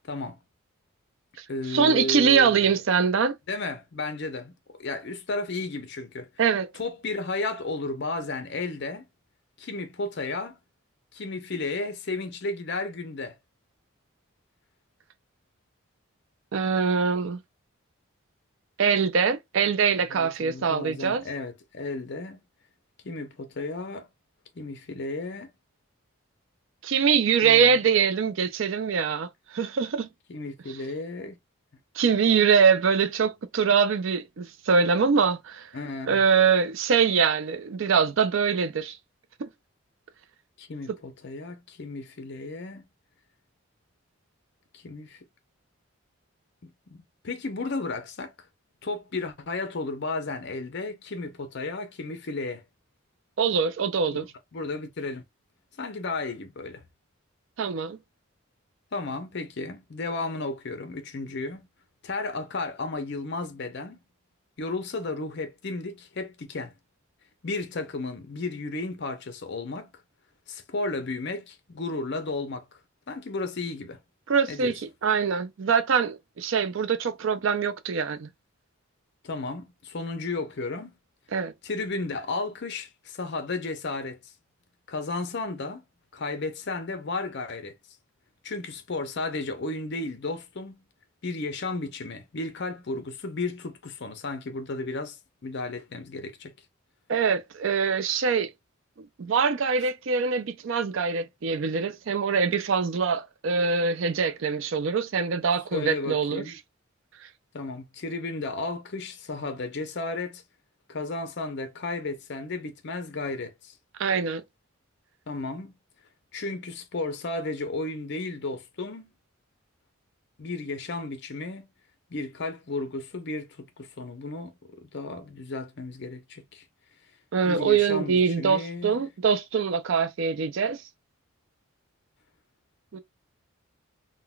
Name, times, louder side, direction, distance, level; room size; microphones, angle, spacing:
voice 1, 0.1-0.4 1.5-2.6 3.5-6.3 6.7-9.1 9.6-10.6 11.1-13.4 20.1-22.4 23.0-24.1 24.5-25.5 27.4-27.8 30.3-31.4 35.7-36.2 40.6-42.8 44.7-45.2 46.6-48.3 48.8-52.6 54.1-54.3 54.5-55.2 55.8-56.8 58.9-61.7 62.0-64.0 64.6-66.7 67.4-69.9 70.5-72.7 73.1-74.0 74.5-74.7 79.2-81.0 81.6-84.3 84.9-85.8 86.1-87.7 88.4-90.8 91.2-96.5 99.8-99.9 105.7-106.6 107.5-110.4 110.9-113.7 115.3-115.7 116.3-119.1 120.4-121.7 122.1-126.6 127.4-129.0, left 3 dB, 55° left, 0.6 m, -33 dB
voice 2, 1.7-3.3 6.4-6.7 16.5-17.4 18.8-21.2 26.8-30.1 32.0-35.6 36.1-39.0 53.4-54.2 57.6-58.0 74.3-74.7 75.0-78.3 81.3-81.5 97.1-98.5 99.2-106.4 114.0-114.4 127.3-130.8 132.9-133.0, right 6 dB, 65° right, 0.4 m, -23 dB
3.7 x 2.2 x 2.3 m
head